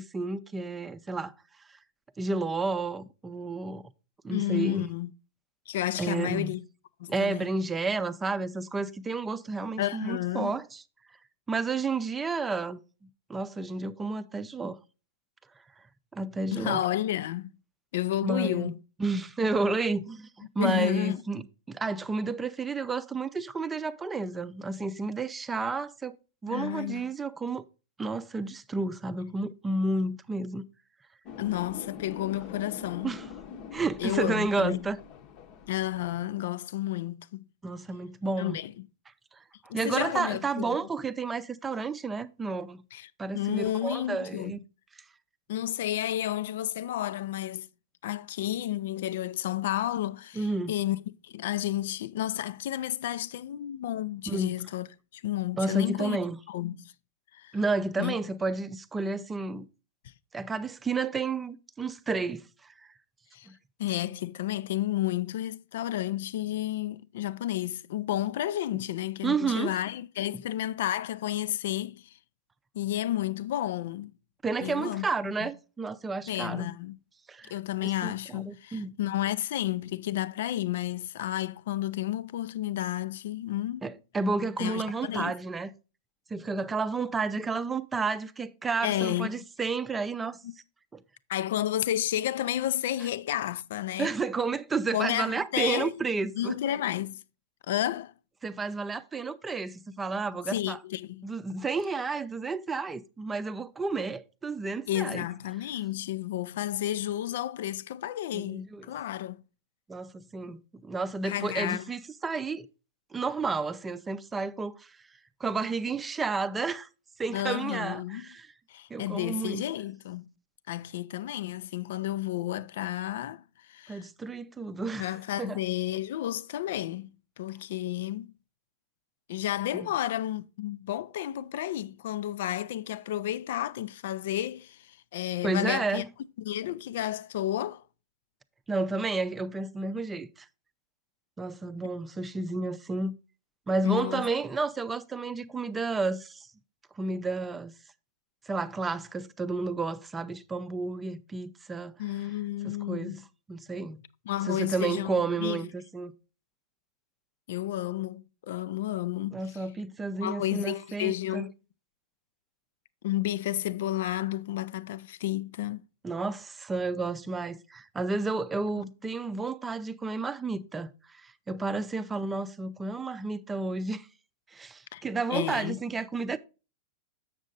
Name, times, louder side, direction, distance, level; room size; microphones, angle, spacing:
voice 1, 0.0-1.3 2.2-3.9 4.2-4.9 6.0-6.6 7.1-10.8 11.5-12.8 13.3-14.8 16.1-16.8 18.2-18.7 19.0-26.2 26.4-27.6 28.0-30.6 33.0-33.2 33.7-35.0 37.6-38.6 39.3-42.8 43.2-44.6 50.4-50.7 54.3-54.6 55.6-56.4 57.5-59.7 60.3-62.7 63.5-63.6 69.2-69.8 74.4-76.7 77.3-77.5 77.8-78.9 83.8-85.7 86.3-90.4 90.9-91.0 94.0-96.6 98.4-100.8 101.2-105.3 108.3-108.9 109.9-112.7 113.1-115.0 115.4-116.9 117.2-118.5 118.9-119.6 123.9-125.6 129.7-129.9 135.4-136.1 138.7-140.5 141.4-143.2 143.7-146.5 147.0-147.7 148.5-152.0 152.6-153.2 153.5-154.0 154.5-156.1 159.3-161.5 166.0-174.1 174.5-176.4, right 3 dB, 15° right, 0.5 m, -31 dB
voice 2, 4.3-5.1 5.7-6.7 7.0-7.5 9.8-10.5 16.5-17.5 17.9-18.8 20.6-21.2 26.5-27.1 31.4-33.2 34.0-34.9 35.7-37.5 38.4-38.7 39.7-40.8 42.9-43.1 43.3-44.5 45.5-47.7 48.0-51.0 51.2-54.9 55.1-56.2 56.5-56.9 57.3-57.6 58.0-58.1 63.3-63.5 63.8-72.2 72.7-74.1 74.6-75.1 75.4-75.5 76.3-77.0 77.5-83.9 84.6-85.3 88.8-89.3 90.4-90.5 91.3-94.1 94.9-95.9 96.4-97.2 97.7-98.1 100.5-101.2 104.9-109.4 111.2-111.8 117.3-118.3 118.7-120.3 120.7-123.4 123.7-124.1 125.0-127.1 127.4-128.3 129.3-136.0 136.5-137.8 143.8-144.3 152.0-153.2 154.3-155.6 157.5-159.6 160.2-161.5 163.0-165.8 168.8-168.9 174.9-175.0 175.3-175.8, left 13 dB, 70° left, 0.4 m, -31 dB
sound 1, 31.3-36.3, left 7 dB, 50° left, 0.8 m, -44 dB
7.5 x 6.3 x 3.9 m
hypercardioid pair, 120°, 0 cm